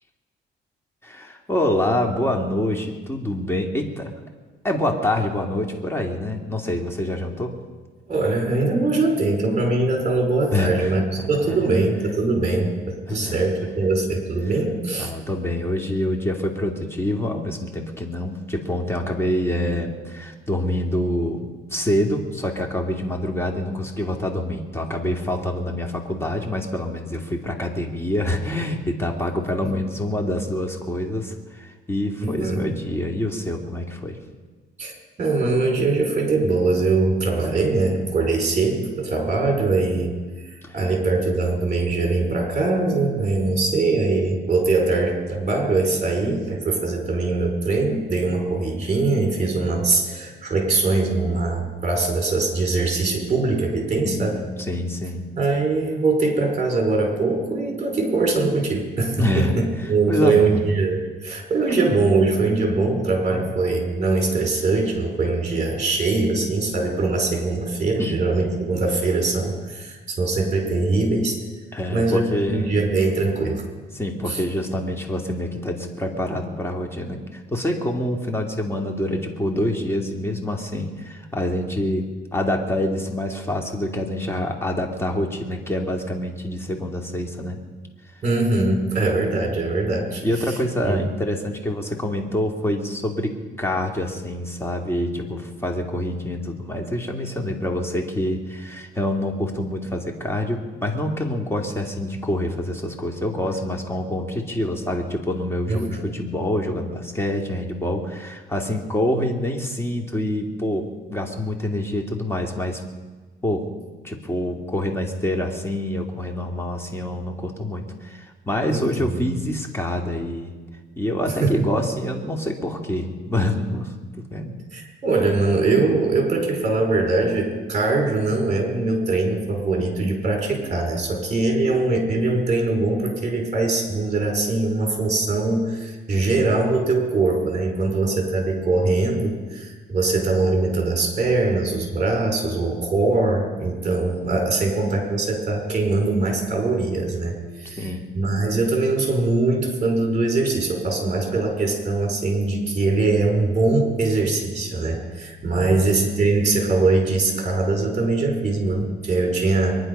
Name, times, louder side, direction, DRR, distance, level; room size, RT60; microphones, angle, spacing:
voice 1, 1.0-4.1 4.6-7.5 10.5-11.6 13.1-13.5 15.0-21.4 21.7-34.2 40.6-40.7 54.0-55.3 59.2-59.6 60.1-60.6 63.3-63.5 68.0-68.2 71.7-72.8 73.9-87.6 90.2-112.8 113.4-113.7 114.0-120.5 121.0-124.5 138.1-138.2 147.8-148.2 155.5-156.2, left 1 dB, 10° left, 1 dB, 2.5 m, -26 dB
voice 2, 8.1-15.1 29.6-29.7 32.2-32.6 34.8-40.1 40.5-54.4 55.4-71.4 71.9-73.6 74.3-74.4 88.2-90.2 90.8-91.1 105.7-106.2 118.7-119.2 121.3-121.9 124.7-147.9 148.1-159.8, right 3 dB, 35° right, 2 dB, 5.2 m, -22 dB
23.5 x 10.5 x 5.5 m, 1.3 s
cardioid pair, 90°, 20 cm